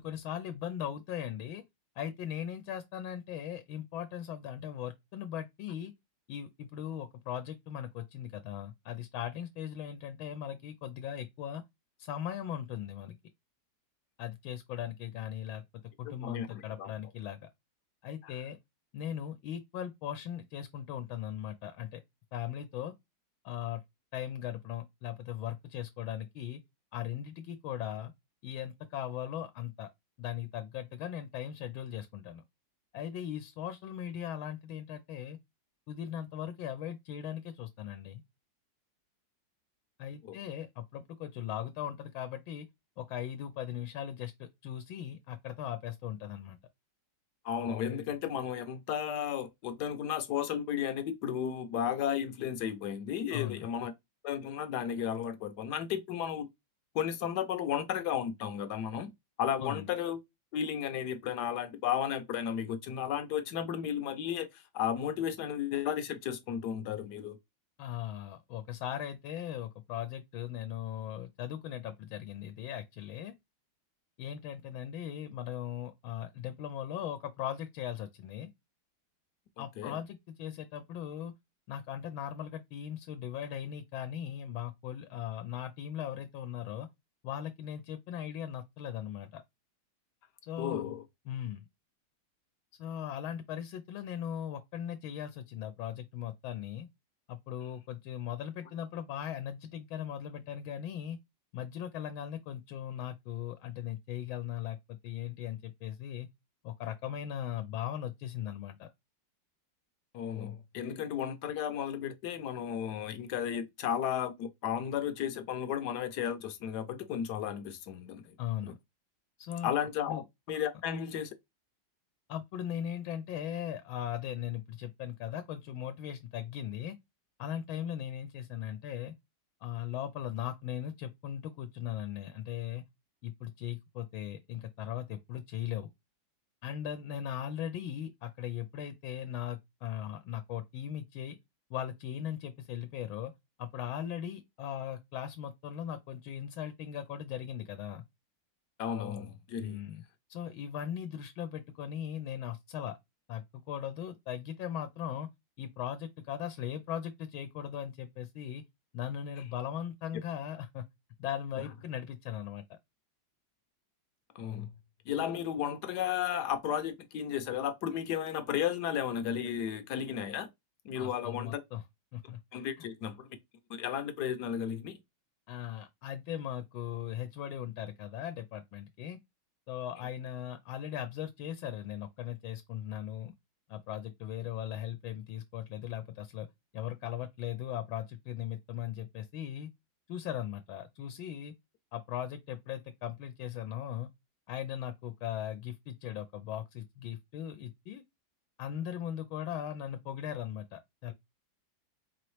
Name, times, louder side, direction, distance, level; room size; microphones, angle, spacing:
voice 1, 0.0-1.6 2.0-5.9 6.3-11.6 12.0-13.2 14.2-15.6 16.0-17.5 18.0-18.6 18.9-22.0 22.3-22.9 23.4-23.8 24.1-26.6 26.9-28.1 28.4-29.9 30.2-32.4 32.9-35.4 35.9-38.2 40.0-42.7 43.0-46.6 53.3-53.7 59.6-59.9 67.8-73.3 74.2-78.5 79.6-81.3 81.7-86.9 87.2-89.4 90.4-90.8 91.3-91.7 92.8-96.9 97.3-101.2 101.5-106.3 106.6-108.9 118.4-118.8 119.4-119.8 120.1-120.2 122.3-126.9 127.4-129.1 129.6-132.8 133.2-135.9 136.6-141.4 141.7-143.3 143.6-148.0 149.6-150.0 150.3-153.0 153.3-155.3 155.6-158.6 158.9-160.8 161.2-162.8 170.9-171.8 172.1-172.4 172.8-172.9 175.5-179.2 179.7-183.3 183.7-186.5 186.7-189.7 190.1-191.5 191.9-194.1 194.5-198.0 198.6-201.1, left 10 dB, 85° left, 1.4 m, -39 dB
voice 2, 16.0-16.9 18.2-18.3 40.2-40.4 47.4-53.9 54.2-56.5 56.9-59.1 59.4-60.2 60.5-67.4 79.8-80.0 90.6-91.0 110.1-118.4 118.6-118.7 119.6-120.2 120.5-121.3 148.8-149.8 161.6-161.7 164.3-164.7 165.1-170.5 170.8-171.6 172.5-173.3 173.7-175.0, left 9 dB, 65° left, 1.1 m, -34 dB
4.4 x 3.0 x 3.1 m
omnidirectional pair, 2.2 m